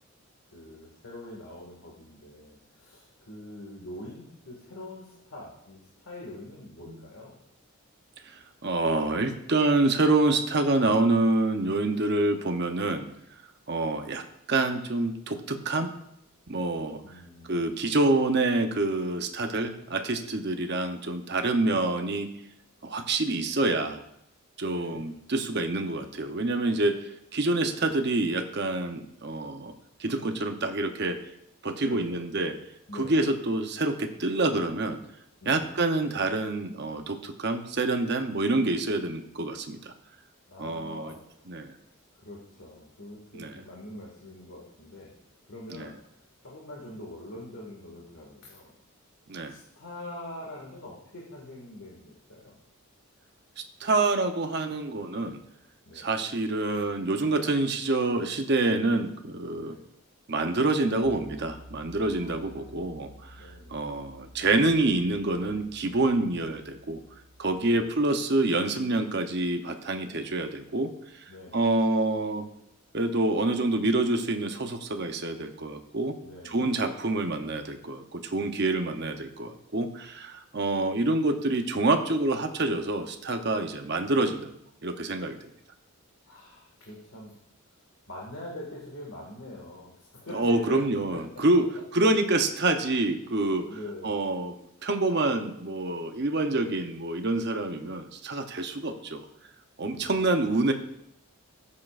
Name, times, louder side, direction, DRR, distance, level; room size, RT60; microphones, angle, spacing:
voice 1, 0.5-7.3 17.0-17.6 24.6-25.0 31.8-32.2 32.9-33.2 35.4-35.8 40.5-41.5 42.1-45.2 45.4-46.0 46.4-48.7 49.5-52.6 55.8-56.1 56.7-56.8 59.5-59.8 62.1-62.7 63.4-63.8 67.6-67.9 71.3-71.6 76.2-76.7 86.2-87.3 88.1-90.8 91.1-91.4 93.7-94.1 99.9-100.5, left 1 dB, 70° left, -4 dB, 2.1 m, -44 dB
voice 2, 8.6-13.1 13.7-15.9 16.5-17.0 17.5-22.3 22.8-24.0 24.6-27.0 27.3-29.7 30.0-31.2 31.6-32.5 32.9-35.0 35.5-39.9 40.6-41.1 41.5-41.7 43.3-43.6 45.7-45.9 49.3-49.6 53.8-55.4 55.9-59.8 60.3-67.0 67.4-71.2 71.5-72.5 72.9-76.2 76.4-84.5 84.8-85.4 90.3-91.7 91.9-93.8 94.0-94.5 94.8-99.2 99.8-100.7, right 2 dB, 50° right, 6 dB, 0.8 m, -27 dB
sound 1, 61.0-67.7, equal, 35° left, 1.9 m, -51 dB
13.5 x 8.5 x 2.5 m, 0.77 s
head